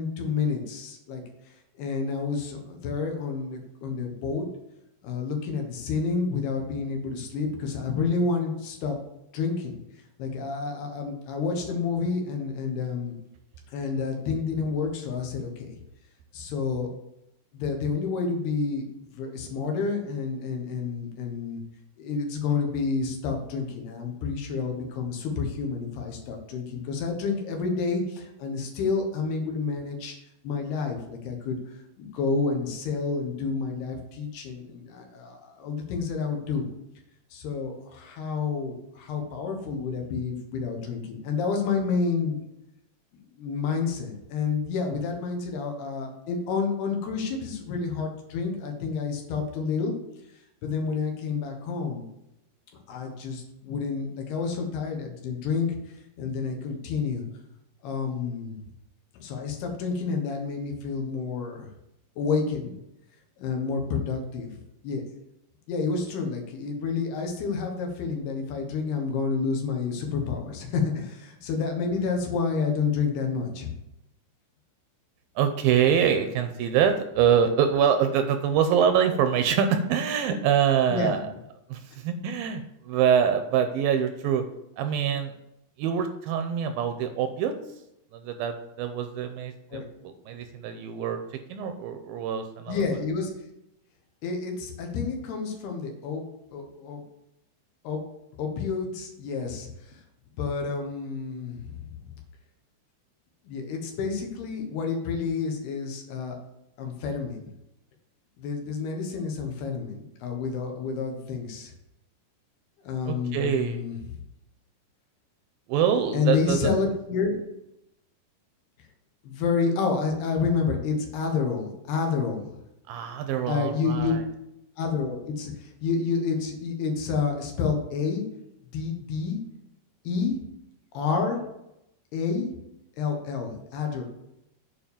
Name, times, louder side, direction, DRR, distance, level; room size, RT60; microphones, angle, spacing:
voice 1, 0.0-4.5 5.0-9.0 9.3-9.8 10.2-13.2 13.7-15.8 16.3-16.9 17.5-21.6 22.0-30.2 30.4-31.6 32.0-36.7 37.3-42.4 43.4-49.9 50.6-52.0 52.9-55.8 56.2-57.3 57.8-58.6 59.2-61.7 62.2-62.7 63.4-64.6 64.8-65.0 65.7-73.7 80.9-81.3 89.7-89.9 92.7-93.3 94.2-96.2 96.5-97.0 97.8-98.0 98.4-100.0 100.4-102.1 103.5-106.4 106.8-107.5 108.4-111.7 112.8-114.0 116.1-117.4 119.2-122.5 123.5-124.2 124.8-128.2 128.7-129.4 130.1-130.4 130.9-131.4 132.1-132.5 133.0-134.0, left 5 dB, 80° left, 2 dB, 3.5 m, -29 dB
voice 2, 75.4-81.3 81.7-84.4 84.8-85.3 85.8-87.6 88.1-91.2 91.5-92.9 113.0-113.8 115.7-116.7 122.9-124.2, right 8 dB, 80° right, 7 dB, 2.3 m, -25 dB
8.9 x 4.7 x 7.2 m, 0.84 s
omnidirectional pair, 4.5 m